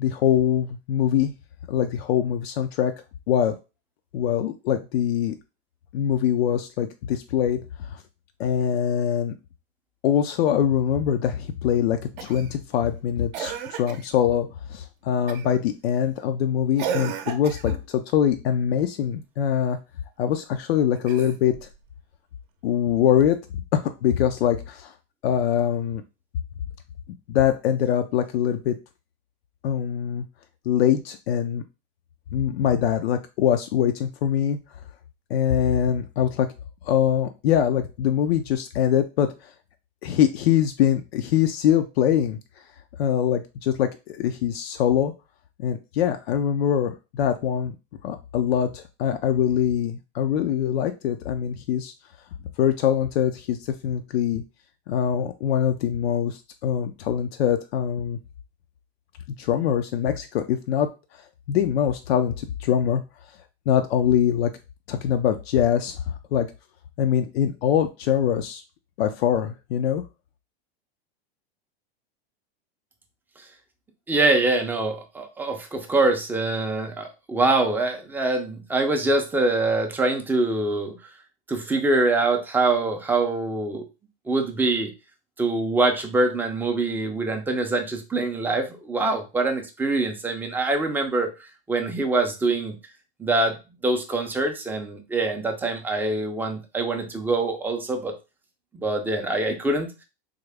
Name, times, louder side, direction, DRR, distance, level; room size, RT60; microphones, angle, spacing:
voice 1, 0.0-1.3 1.7-2.9 3.3-3.6 4.1-5.4 5.9-8.0 8.4-9.3 10.0-19.8 20.2-21.7 22.6-24.9 25.2-26.0 27.3-28.8 29.6-30.2 30.7-31.6 32.3-34.6 35.3-36.5 36.8-39.5 40.0-42.4 43.0-45.1 45.6-47.8 48.0-51.9 52.6-54.4 54.9-58.2 59.4-60.9 61.5-63.0 63.7-64.5 64.9-66.5 67.0-68.6 69.0-70.0, left 9 dB, 85° left, 7 dB, 0.5 m, -23 dB
Cough, 12.2-12.5 13.3-14.1 15.3-15.6 16.8-17.8 20.9-21.7 23.2-23.3, right 8 dB, 60° right, 0.6 m, -33 dB
voice 2, 74.1-81.0 81.5-83.9 84.3-84.9 85.4-92.8 93.2-93.6 93.8-98.1 98.7-99.9, right 2 dB, 5° right, 4 dB, 0.4 m, -24 dB
3.6 x 2.0 x 3.3 m, 0.28 s
supercardioid pair, 130°, 30 cm